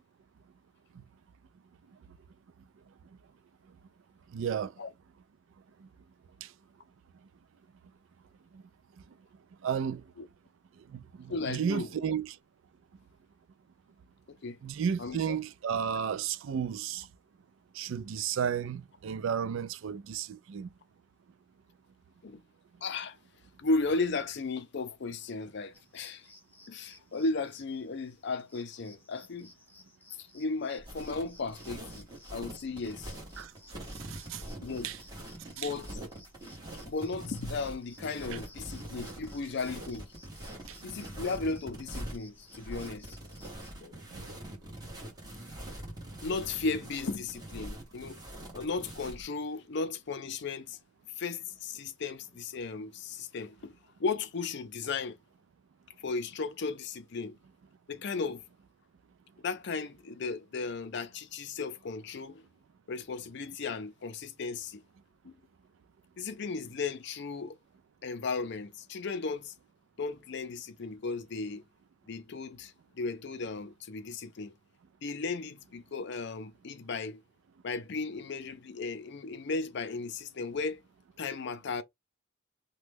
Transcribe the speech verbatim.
Yeah. And So do like you no, think okay. do you I'm listening. think uh, schools should design environments for discipline? Ah, bro, you're always asking me tough questions. Like always asking me all these hard questions. I feel in my from my own perspective, I would say yes, yes, but but not um, the kind of discipline people usually think. Discipline, we have a lot of disciplines, to be honest. Not fear-based discipline, you know, not control, not punishment. First systems, this um, system. What school should design for a structured discipline? The kind of that kind the, the that teaches self-control, responsibility, and consistency. Discipline is learned through environment. Children don't don't learn discipline because they they told they were told um, to be disciplined. They learned it because um, it by by being immeasurably uh, immersed by in a system where time matters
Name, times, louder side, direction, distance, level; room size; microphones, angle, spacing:
voice 1, 4.3-4.7 5.8-5.9 6.4-6.5 8.5-8.6 9.6-10.0 10.9-12.4 14.6-17.1 17.7-20.7 33.4-33.5 33.9-34.5 34.8-35.0 35.6-35.7 40.7-40.8 44.2-44.3, right 7 dB, 70° right, 0.3 m, -33 dB
voice 2, 11.3-12.1 14.3-14.6 15.0-15.4 22.2-22.4 22.8-23.2 23.6-26.3 26.7-29.5 30.2-33.2 34.6-34.9 35.6-35.9 36.8-40.1 40.8-43.1 43.8-44.0 46.2-48.2 48.5-50.8 51.2-55.2 56.0-57.4 57.9-58.4 59.4-62.4 62.9-64.8 65.2-65.4 66.2-67.6 68.0-69.5 70.0-71.6 72.1-74.5 75.0-77.2 77.6-80.8 81.2-81.8, left 3 dB, 55° left, 0.5 m, -35 dB
sound 1, 25.7-43.7, left 2 dB, 10° left, 0.6 m, -59 dB
sound 2, 30.8-49.2, right 1 dB, 20° right, 1.4 m, -44 dB
3.0 x 2.2 x 3.4 m
head